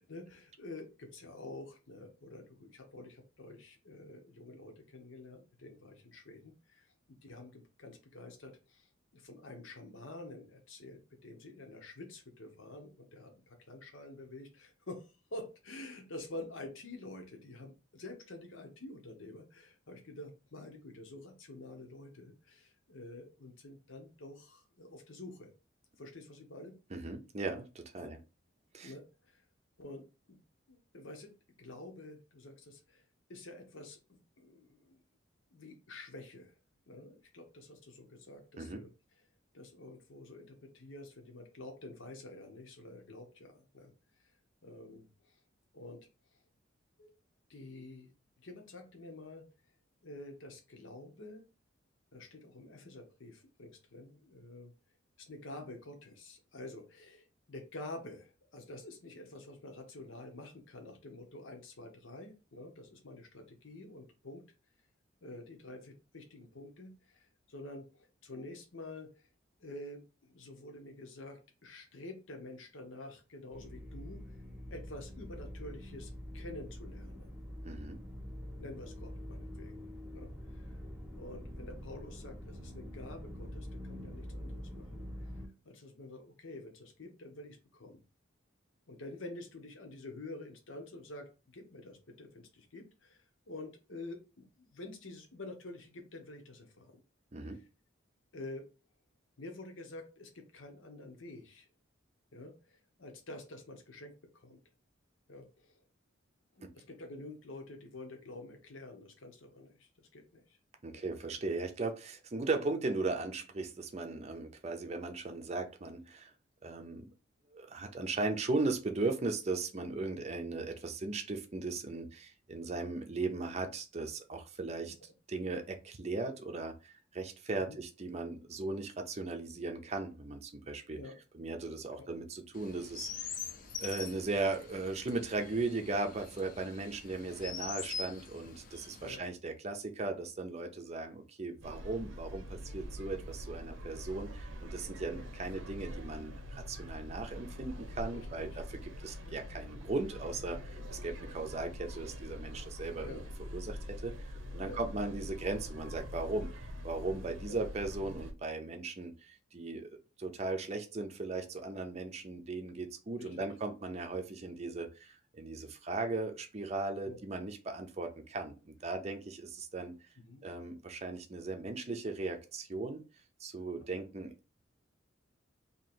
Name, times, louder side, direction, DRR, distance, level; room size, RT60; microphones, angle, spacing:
voice 1, 0.0-8.9 9.1-25.5 26.0-26.8 28.0-28.1 28.8-29.4 29.8-30.4 30.7-31.3 31.6-33.0 33.3-35.0 35.5-36.5 36.9-38.9 39.5-43.9 44.6-45.4 45.7-46.1 47.0-47.1 47.5-48.1 48.4-49.5 50.0-51.4 52.1-54.7 55.3-64.4 65.2-69.3 69.6-74.4 74.7-77.3 78.6-79.8 80.1-80.8 81.1-88.0 88.9-97.0 97.4-97.7 98.3-98.7 99.4-101.7 102.3-104.6 105.3-105.8 106.5-110.6 110.9-111.0 124.8-125.0 127.6-127.8 130.9-131.2 131.9-132.1 139.0-139.2 145.0-145.2 148.1-148.6 149.2-149.4 153.0-153.3 154.6-154.8 157.4-157.6 163.2-163.5 167.0-167.2 170.3-170.4, left 2 dB, 80° left, 4 dB, 0.9 m, -49 dB
voice 2, 26.9-28.2 28.7-28.9 38.6-38.8 77.6-78.0 97.3-97.6 110.8-116.3 116.6-117.0 117.5-124.9 125.3-133.4 133.8-170.0 170.4-173.0 173.4-174.3, right 3 dB, 35° right, 5 dB, 0.5 m, -38 dB
sound 1, 73.5-85.5, equal, 5° right, 0.9 m, -45 dB
Chirp tweet, 132.5-139.2, left 6 dB, 45° left, 0.6 m, -44 dB
sound 2, 141.6-158.3, equal, 85° right, 0.7 m, -44 dB
2.8 x 2.8 x 4.3 m, 0.31 s
head